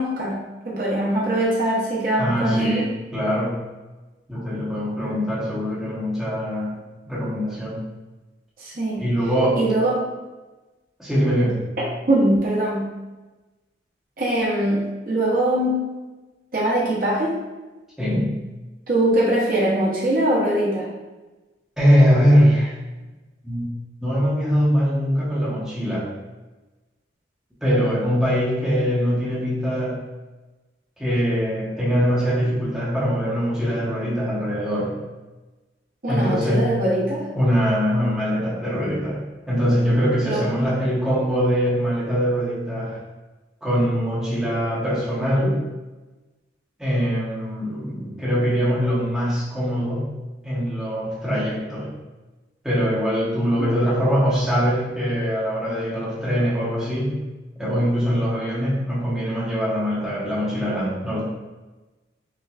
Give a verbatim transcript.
Oscar, que podríamos aprovechar si quedamos Ah, con sí, él. claro. Le, te- le podemos preguntar, seguro que tiene muchas recomendaciones. Y Sí. luego, Y luego, sí, dime, dime. mm, perdón. Em, luego, tema de equipaje. Sí. ¿Tú qué prefieres, mochila o rueditas? Eh, a ver, mm, no hemos viajado mal nunca con la mochila, pero es un país que no tiene pinta que tenga demasiadas dificultades para mover una mochila de rueditas alrededor. ¿Una mochila Entonces, de rueditas? una, una maleta de rueditas. Entonces, yo creo que si hacemos No. la- el combo de maleta de rueditas con mochila personal, em, creo que iríamos lo más cómodo en los trayectos. Pero igual tú lo ves de otra forma o sabes que a la hora de ir a los trenes o algo así, eh, o incluso en los aviones, nos conviene más llevar la maleta, la mochila grande. No lo sé.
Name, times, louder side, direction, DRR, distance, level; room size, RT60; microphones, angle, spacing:
voice 1, 0.0-2.9 5.0-5.2 8.6-9.0 9.6-10.1 12.1-12.9 14.2-15.8 16.5-17.4 18.9-20.9 36.0-37.3 40.2-40.5, right 1 dB, 50° right, -5 dB, 0.7 m, -22 dB
voice 2, 2.2-3.6 4.3-7.8 9.0-9.6 11.0-11.6 18.0-18.4 21.8-22.7 23.4-23.7 24.0-26.1 27.6-30.0 31.0-35.0 36.1-36.8 37.3-43.0 43.6-45.6 46.8-50.1 50.4-51.9 52.6-57.2 57.6-61.2, equal, ahead, -10 dB, 1.0 m, -22 dB
5.5 x 2.4 x 2.4 m, 1.2 s
head